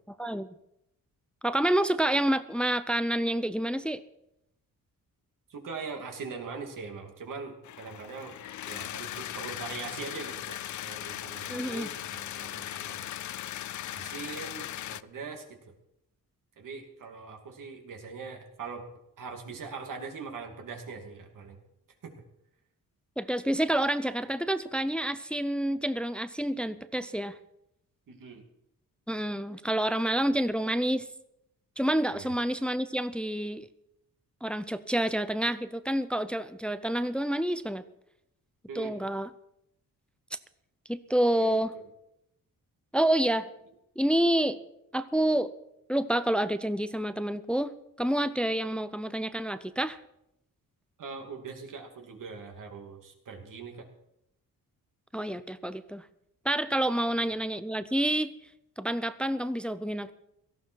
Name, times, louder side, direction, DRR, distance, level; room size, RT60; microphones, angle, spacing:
voice 1, 0.2-0.5 1.4-4.0 11.5-11.9 23.2-27.4 29.1-31.1 31.8-33.7 34.4-37.8 38.7-39.3 40.9-41.7 42.9-43.5 44.0-44.6 44.9-45.5 45.9-50.0 55.1-56.0 56.4-58.3 58.8-60.1, right 1 dB, 5° left, 13 dB, 0.5 m, -28 dB
voice 2, 5.5-8.3 8.6-13.4 13.8-15.6 16.6-18.8 19.2-21.6 22.0-22.1 28.1-28.4 32.1-32.3 38.7-39.0 41.3-41.9 51.0-53.9, right 5 dB, 65° right, 3 dB, 2.7 m, -42 dB
sound 1, 7.6-15.0, left 13 dB, 60° left, 0.5 m, -38 dB
17.5 x 14.0 x 4.6 m, 0.81 s
cardioid pair, 125°, 35 cm